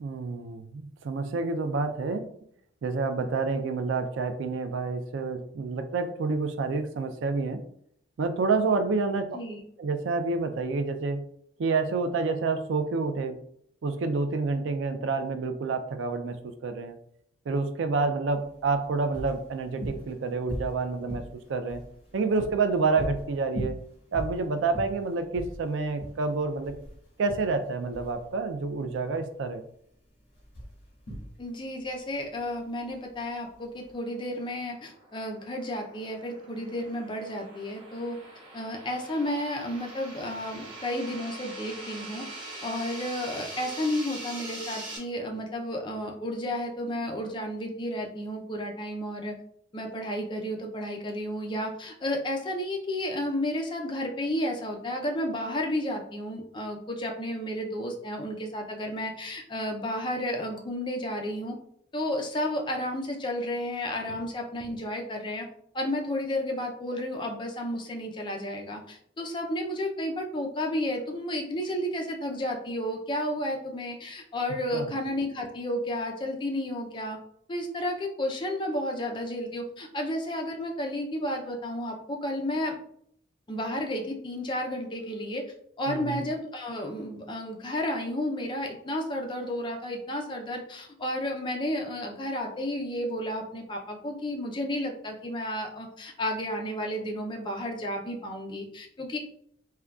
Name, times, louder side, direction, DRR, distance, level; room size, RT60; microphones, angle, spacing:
voice 1, 0.0-2.3 2.8-7.6 8.2-9.2 9.8-11.2 11.6-13.4 13.8-16.9 17.5-21.2 21.5-21.8 22.1-23.8 24.1-26.8 27.2-29.6 74.7-74.9 85.9-86.2, right 4 dB, 80° right, 8 dB, 0.4 m, -28 dB
sound 1, 18.3-33.9, equal, 50° left, 1.4 m, -41 dB
voice 2, 31.4-38.2 38.5-42.3 42.6-49.4 49.7-61.6 61.9-65.5 65.7-77.2 77.5-82.8 83.5-85.4 85.8-99.2, left 1 dB, 25° left, 2 dB, 0.4 m, -32 dB
sound 2, 34.5-45.0, right 2 dB, 25° right, 1.0 m, -43 dB
3.7 x 2.2 x 2.3 m, 0.68 s
head